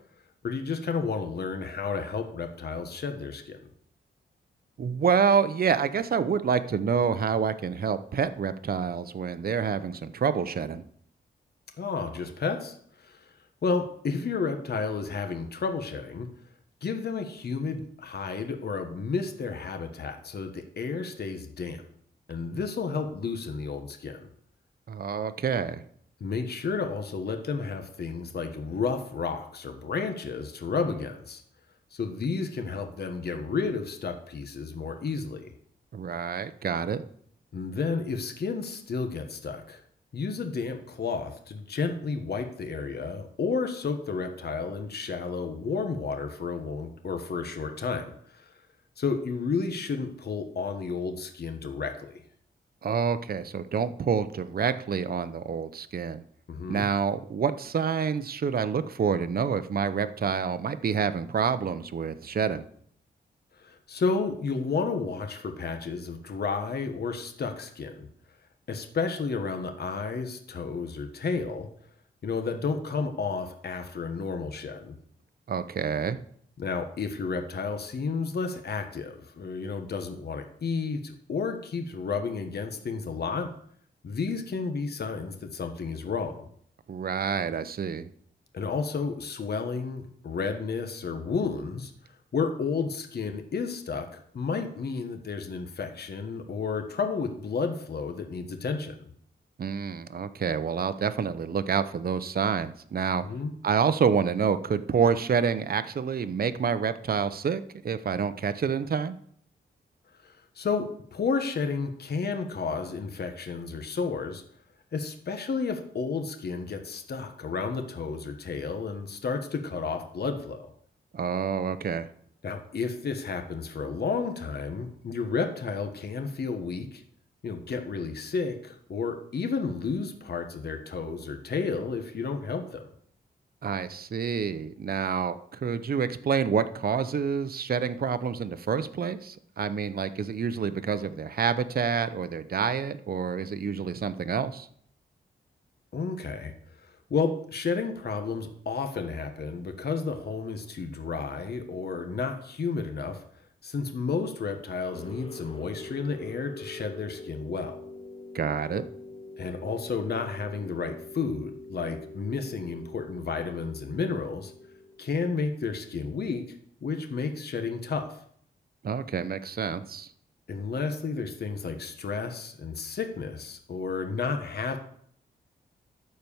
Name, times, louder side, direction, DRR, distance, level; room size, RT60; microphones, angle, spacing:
voice 1, 0.4-3.6 11.8-13.3 13.6-16.3 16.8-21.8 22.3-24.3 26.2-31.4 31.9-35.5 37.5-39.8 40.1-48.5 49.0-52.2 56.5-56.9 63.6-68.1 68.7-71.7 72.2-75.0 76.6-83.5 84.0-86.5 88.5-91.9 92.3-99.0 103.2-103.5 110.2-114.4 114.9-120.6 122.4-127.0 127.4-132.8 145.9-146.5 146.8-153.2 153.6-157.8 159.4-164.5 165.0-166.4 166.8-168.1 170.5-174.8, left 5 dB, 60° left, 6 dB, 1.3 m, -32 dB
voice 2, 4.8-10.8 24.9-25.8 35.9-37.0 52.8-56.2 56.7-62.6 75.5-76.2 86.9-88.1 99.6-103.2 103.6-109.1 121.1-122.1 133.6-144.7 158.3-158.9 168.8-170.1, right 6 dB, 55° right, 12 dB, 0.7 m, -28 dB
sound 1, 154.9-165.8, left 2 dB, 30° left, 0.9 m, -44 dB
12.0 x 4.6 x 7.1 m, 0.63 s
cardioid pair, 90°, 18 cm